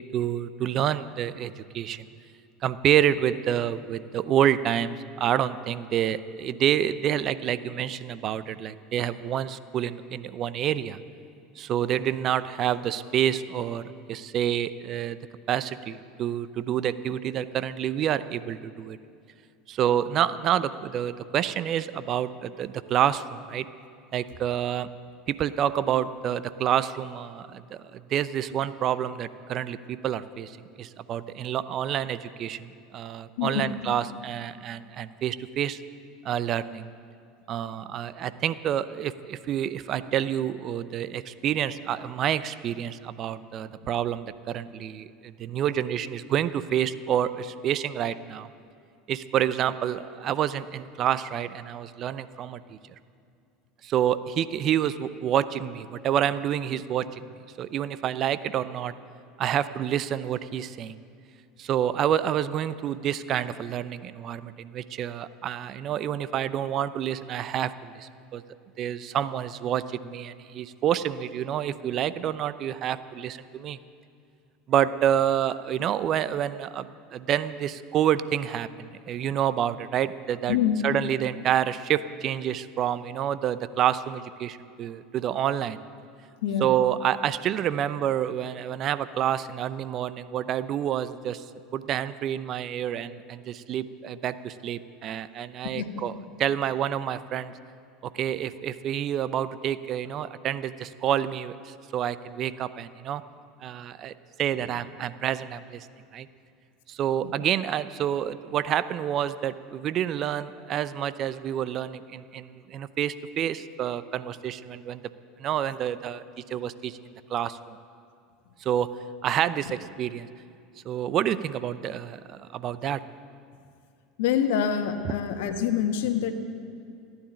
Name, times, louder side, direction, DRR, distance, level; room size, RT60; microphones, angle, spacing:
voice 1, 0.0-2.1 2.6-11.0 11.6-13.8 14.1-15.2 15.5-19.0 19.7-23.7 24.1-24.9 25.3-35.8 36.2-36.9 37.5-48.5 49.1-52.8 53.8-57.3 57.6-58.9 59.4-60.9 61.6-68.4 68.8-73.8 74.7-80.6 80.8-85.8 86.6-91.4 91.7-96.1 96.4-97.5 98.0-103.2 103.6-104.1 104.4-105.9 106.1-106.3 106.9-115.0 115.4-116.2 116.5-117.8 118.6-118.9 119.2-120.3 120.8-123.0 124.5-124.6 125.0-125.1, right 10 dB, 45° right, 14 dB, 0.6 m, -28 dB
voice 2, 33.4-33.8 80.5-80.9 86.4-86.7 95.8-96.0 107.2-107.3 124.2-126.3, left 9 dB, 70° left, 7 dB, 1.3 m, -26 dB
15.5 x 10.0 x 9.0 m, 2.4 s
hypercardioid pair, 80°, 0 cm